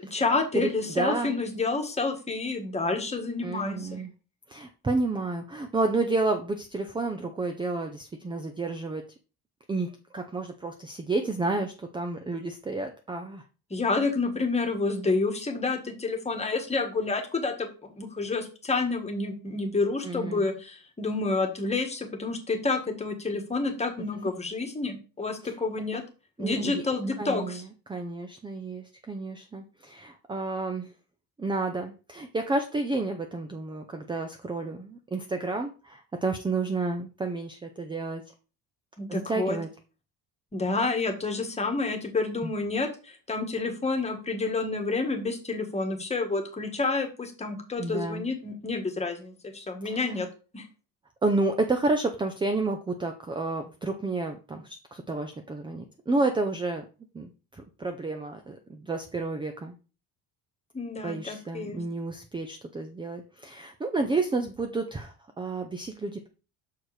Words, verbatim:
Чат или Перед селфи, да. ну, сделал селфи и дальше занимайся. Мгм. Понимаю. Но одно дело быть с телефоном, другое дело действительно задерживать и как можно просто сидеть, зная, что там люди стоят. А, Я так, например, его сдаю всегда, этот телефон. А если я гулять куда-то п выхожу, я специально его не не беру, мгм, чтобы, думаю, отвлечься, потому что и так этого телефона так мгм. много в жизни. У вас такого нет? М, е Digital detox. коне конечно, есть, конечно. Ам, надо. Я каждый день об этом думаю, когда скроллю "Инстаграм", о том, что нужно поменьше это делать, Так вот. затягивать. Да, я то же самое. Я теперь думаю: нет, там телефон определенное время без телефона. Все, его отключаю, пусть там кто-то Да. звонит, мне без разницы, все, меня нет. Э, ну, это хорошо, потому что я не могу так, а, вдруг мне там ш кто-то важный позвонит. Ну, это уже, м, п проблема, э, двадцать первого века. Да, так и Боишься есть. не успеть что-то сделать. Ну, надеюсь, нас будут, а, бесить люди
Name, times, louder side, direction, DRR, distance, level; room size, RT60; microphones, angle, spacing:
voice 1, 0.0-4.0 13.7-26.0 26.4-27.6 39.0-39.6 40.5-50.3 50.5-50.6 60.7-61.8, left 3 dB, 15° left, 4 dB, 1.5 m, -29 dB
voice 2, 0.9-1.3 3.4-4.1 4.5-9.0 9.7-13.4 20.0-20.5 25.4-25.5 26.4-26.8 27.2-30.9 31.4-38.2 39.1-39.7 42.4-42.5 47.8-48.3 49.8-50.2 51.2-56.8 57.1-59.7 61.0-66.3, right 3 dB, 10° right, 6 dB, 0.6 m, -30 dB
6.4 x 4.6 x 4.8 m, 0.34 s
cardioid pair, 125°, 40 cm